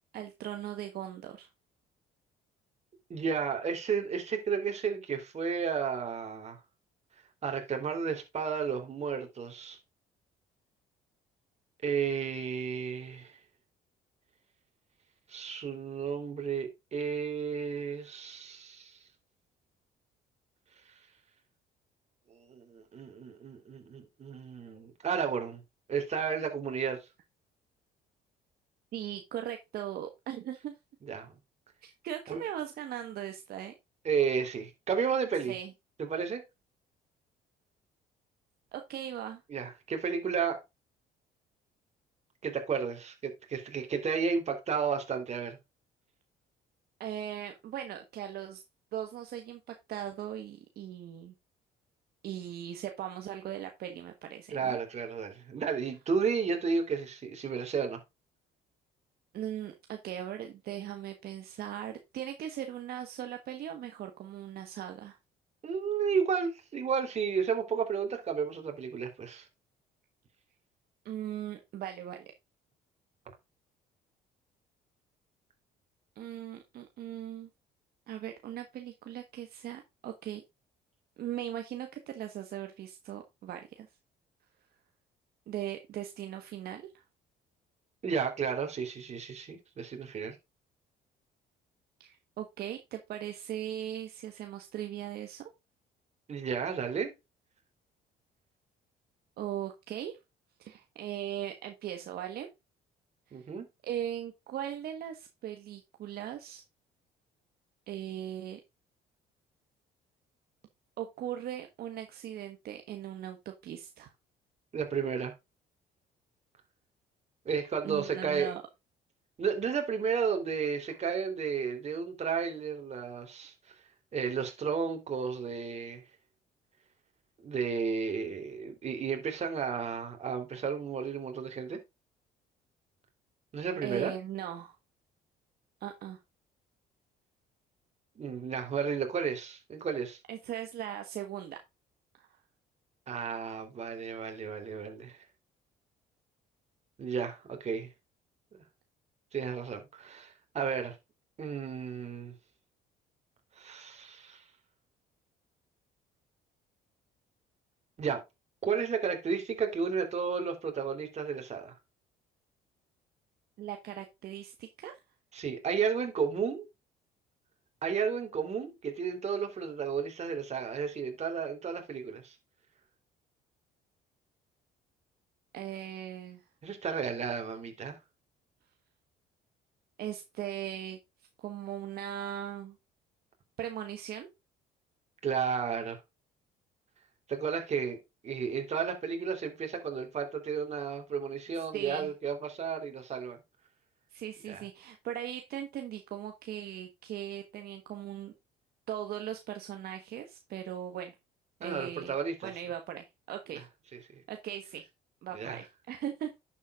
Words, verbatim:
al trono de Gondor. Ya, ese, ese creo que es el que fue a, a reclamar la espada a los muertos. Eh, Su nombre es... Aragorn. Está en la comunidad. Sí, correcto. Ya. Creo que me vas ganando esta, ¿eh? Eh, sí. Cambiamos de peli. Sí. ¿Te parece? Ok, va. Ya. ¿Qué película que te acuerdes? Que, que, que- que te haya impactado bastante. A ver. Eh, bueno, que a los dos nos haya impactado y, y, y sepamos algo de la peli, me parece, ¿no? Claro, claro, dale. Dale, y tú di y yo te digo que si, si me lo sé o no. Mm, ok, a ver, déjame pensar. ¿Tiene que ser una sola peli o mejor como una saga? Mm, igual, igual, si hacemos pocas preguntas, cambiamos otra película después. Mm, vale, vale. Mm, mm, mm. A ver, una película que sea... Ok, me imagino que te las has de haber visto varias. ¿De Destino Final? Ya, claro, sí, sí, sí, sí, sí. Destino final. Ok, ¿te parece si hacemos trivia de eso? Ya, dale. Ok, eh, empiezo, ¿vale? Ujú. ¿En cuál de las películas eh, ocurre un accidente en una autopista? La primera. Es cuando se cae. No, No, no es la primera donde se caen de, de un tráiler las eh, los troncos de de y, y empiezan a, a empezar a morir un montón de gente. ¿No es la eh, primera? no, ah, ah. Mm, No, me rindo. ¿Cuál es? ¿En ¿Cuál es? Esta es la segunda. Ah, vale, vale, vale, vale. Ya, ok. Tienes razón. A ver. mm, ya. ¿Cuál es la característica que une a todos los protagonistas de la saga? La característica, Sí, hay algo en común, hay algo en común que tienen todos los protagonistas de la saga, es decir, en toda la- en todas las películas. eh, Eso está regalada, mamita. este, como una premonición. Claro. ¿Te acuerdas que eh, en todas las películas empieza cuando el pato tiene una premonición de algo Sí, que va a pasar y lo salva? sí, sí, Ya. sí. Por ahí te entendí como que, que tenían como un todos los personajes, pero bueno, Ah, no, los eh, bueno, protagonistas. iba por ahí. Ok, Ya, sí, sí. ok, sí, va por ahí. Ya.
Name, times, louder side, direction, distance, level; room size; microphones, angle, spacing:
voice 1, 0.1-1.5 28.9-30.7 31.8-33.7 35.5-35.7 38.7-39.4 47.0-48.6 48.9-51.3 52.2-54.8 59.3-65.2 71.0-72.3 76.1-77.5 78.1-80.4 81.2-83.9 85.5-87.0 92.0-95.5 99.4-100.2 100.6-102.5 103.3-103.5 103.8-106.6 107.9-108.6 111.0-114.1 117.8-118.6 133.8-134.8 135.8-136.2 140.3-141.6 142.1-142.3 163.6-165.0 175.5-176.4 180.0-181.0 181.4-182.8 183.6-184.3 191.6-192.1 194.1-198.3 198.9-201.1 201.6-202.2 202.4-203.7 204.3-204.9 205.2-206.4, right 11 dB, 65° right, 1.3 m, -39 dB
voice 2, 3.1-6.6 7.4-9.8 11.8-13.4 15.3-19.0 22.3-25.6 25.9-27.0 31.0-31.3 32.3-32.4 34.0-35.5 36.0-36.4 39.5-40.6 42.4-45.6 54.5-58.0 65.6-69.5 88.0-90.4 96.3-97.1 103.3-103.7 114.7-115.3 117.4-118.5 119.4-123.5 124.1-126.0 127.4-131.8 133.5-134.1 138.2-140.2 143.1-145.2 147.0-147.9 148.5-148.6 149.3-150.9 151.4-152.3 153.6-154.4 158.0-158.2 158.6-161.7 165.3-166.6 167.8-172.3 176.6-178.0 185.2-186.0 187.3-188.0 188.2-193.4 194.5-194.6 201.6-202.5 205.3-205.6, right 6 dB, 40° right, 3.2 m, -32 dB
11.0 x 7.5 x 2.4 m
cardioid pair, 110°, 17 cm